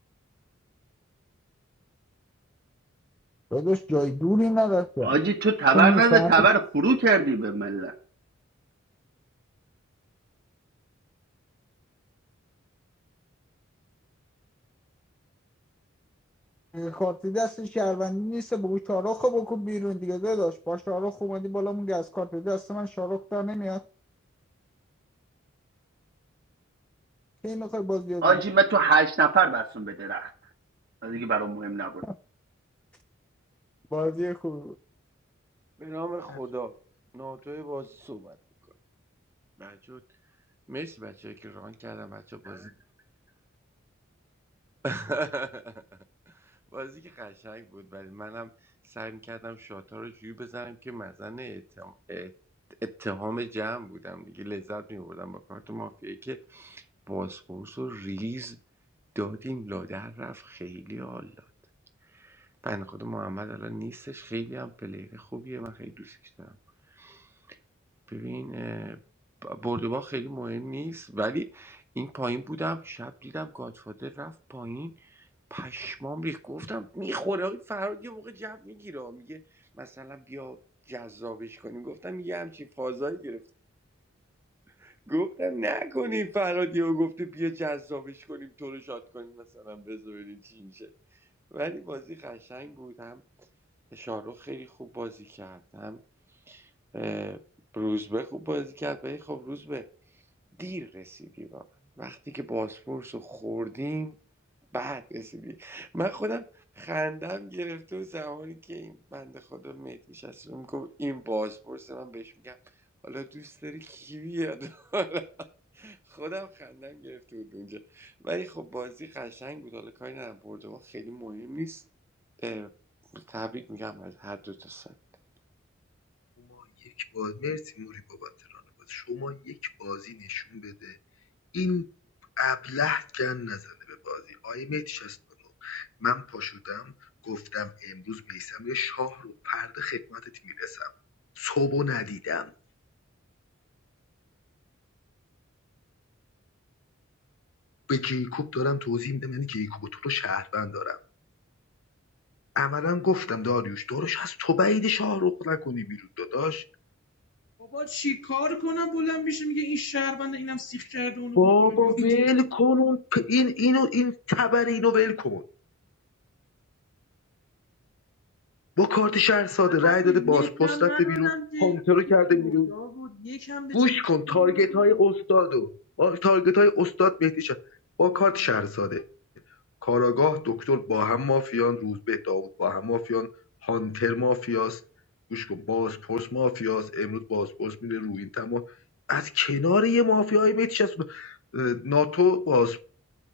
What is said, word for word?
داداش جای دوری نداشته. آجی تو تبر نده، تبر فرو کردی به ملت. کارتی دست شهروندی نیست، با شاروخ بکن بیرون دیگه داداش. با شاروخ اومدی بالا مونگه، از کارت دست من شاروخ در نمیاد. کی میخوای بازی رو؟ آجی من تو هشت نفر بستم به درخت، از دیگه برام مهم نبود. بازی خوب. به نام خدا ناتوی باز صحبت میکنم. بچه مرسی بچه هایی که ران کردن. بچه بازی بازی که قشنگ بود، ولی منم سعی میکردم شاتا رو جوری بزنم که مزن اتهام, اتهام جمع بودم دیگه. لذت میبردم با کارت مافیایی که بازپرس و ریز دادیم لادر رفت. خیلی حال داد. بنده خدا محمد الان نیستش، خیلی هم پلیر خوبیه، من خیلی دوستش دارم. ببین برد و باخت خیلی مهم نیست، ولی این پایین بودم شب دیدم گادفادر رفت پایین، پشمام ریخت. گفتم میخوره. آقای فرهاد یه موقع جو میگیره، میگه مثلا بیا جذابش کنیم. گفتم یه همچین فازایی گرفت، گفتم نکنیم فرهاد یهو گفته بیا جذابش کنیم تو رو شات کنیم مثلا، بذار ببینیم چی میشه. ولی بازی قشنگ بود. هم شاروخ خیلی خوب بازی کرد، هم روزبه خوب بازی کرد. ولی خب روزبه دیر رسیدی واقعا. وقتی که بازپرس رو خوردیم بعد رسیدی. من خودم خندم گرفته و زمانی که این بنده خدا مهدی شصت‌نو میگفت این بازپرس، من بهش میگم حالا دوست داری کی بیاد؟ خودم خندم گرفته بود اونجا. ولی خب بازی قشنگ بود. حالا کاری ندارم، برد و باخت خیلی مهم نیست. تبریک میگم از هر دو تا سمت. شما یک بازی مرسی موری بابت رانوازی. شما یک بازی نشون بده این ابله گن نزنه به بازی. آیه مهدی شصت‌نو من پاشودم گفتم امروز میسم یه شاه رو پرده خدمتت میرسم، صبح ندیدم. به جیکوب دارم توضیح میدم، یعنی جیکوب تو رو شهروند دارم. عملا گفتم داریوش داروش از تو بعید شاه رو نکنی بیرون داداش. بابا چی کار کنم بلند میشه میگه این شهروند، اینم سیخ کرده اونو. بابا ول کن این اینو این تبر اینو ول کن. با کارت شهر ساده رای داده بازپرس رفته بیرون، هانتر رو کرده بیرون. گوش کن تارگت های استادو، تارگت های استاد مهدی شد با کارت شهر ساده. کاراگاه دکتر با هم مافیان، روزبه داوود با هم مافیان، هانتر مافیاست، گوش کن بازپرس مافیاست. امروز بازپرس میره روی این تمام از کنار یه مافیای مهدی شد. ناتو باز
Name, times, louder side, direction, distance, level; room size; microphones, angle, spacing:
voice 1, 3.5-5.2 5.7-6.5 16.7-23.8 27.4-28.3 32.1-32.2 33.9-34.8, left 1 dB, 5° left, 0.3 m, -27 dB
voice 2, 5.0-7.9 28.2-30.3 31.0-31.9, right 4 dB, 50° right, 0.9 m, -22 dB
voice 3, 35.8-36.7 37.1-38.4 39.6-40.0 40.7-42.7 44.8-45.7 46.7-48.5 48.9-52.3 52.8-58.6 59.1-61.3 62.1-66.6 66.9-67.6 68.1-69.0 69.4-79.4 79.8-80.6 80.9-83.4 84.8-90.9 91.5-93.2 93.9-96.0 96.5-97.4 97.7-99.8 100.6-101.6 102.0-104.2 104.7-106.4 106.8-112.6 113.0-115.5 115.8-121.8 122.4-122.7 123.1-124.9, right 1 dB, 10° right, 0.7 m, -36 dB
voice 4, 127.1-128.0 128.9-130.9 131.5-131.8 132.4-133.6 134.1-135.2 135.6-136.9 137.3-140.2 140.5-140.9 141.4-142.5 147.9-151.0 152.6-156.6 161.4-165.4 168.8-171.3 171.6-172.7 173.7-175.7 176.0-177.6 178.0-179.0 179.8-183.3 183.6-184.8 185.3-188.6 189.1-192.8, left 4 dB, 85° left, 0.6 m, -25 dB
voice 5, 157.6-162.4 169.6-171.7 172.3-174.0 174.3-174.8, left 2 dB, 65° left, 1.2 m, -31 dB
7.5 x 4.4 x 6.4 m
head